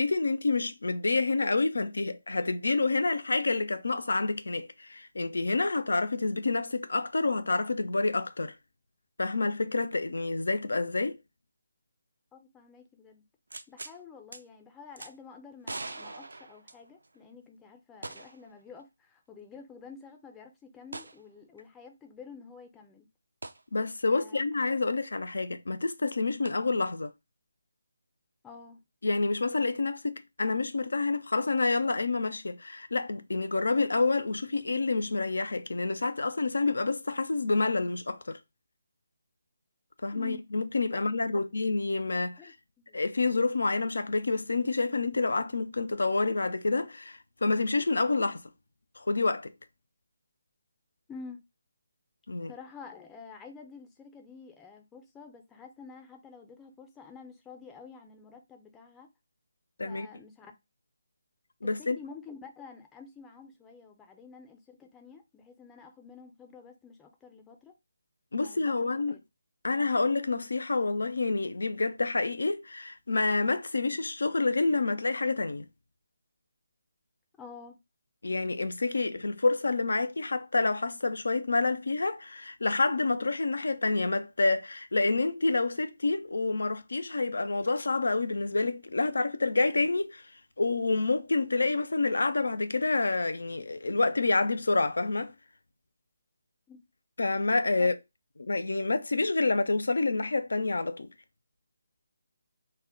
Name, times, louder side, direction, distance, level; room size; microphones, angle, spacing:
voice 1, 0.0-8.5 9.2-11.2 23.7-27.1 29.0-38.4 40.0-42.4 42.9-48.4 49.0-49.5 52.3-52.5 59.8-60.1 61.6-62.0 68.3-69.1 69.6-75.7 78.2-90.2 90.6-95.3 97.2-98.0 98.4-101.1, left 3 dB, 75° left, 0.3 m, -28 dB
voice 2, 12.3-13.2 13.7-23.1 24.1-24.4 28.4-28.8 40.1-40.4 40.9-41.0 42.4-43.0 51.1-51.4 52.5-59.1 59.8-60.5 61.6-67.7 68.4-69.2 77.4-77.8 96.7-96.8, left 5 dB, 10° left, 0.4 m, -49 dB
sound 1, 13.5-14.0 14.3-14.4 15.0-15.1 15.6-17.2 18.0-18.5 18.8-18.9 20.9-21.2 23.4-23.6 26.4-26.5, right 2 dB, 80° right, 0.3 m, -41 dB
2.1 x 2.1 x 3.7 m
figure-of-eight pair, 155°, 0 cm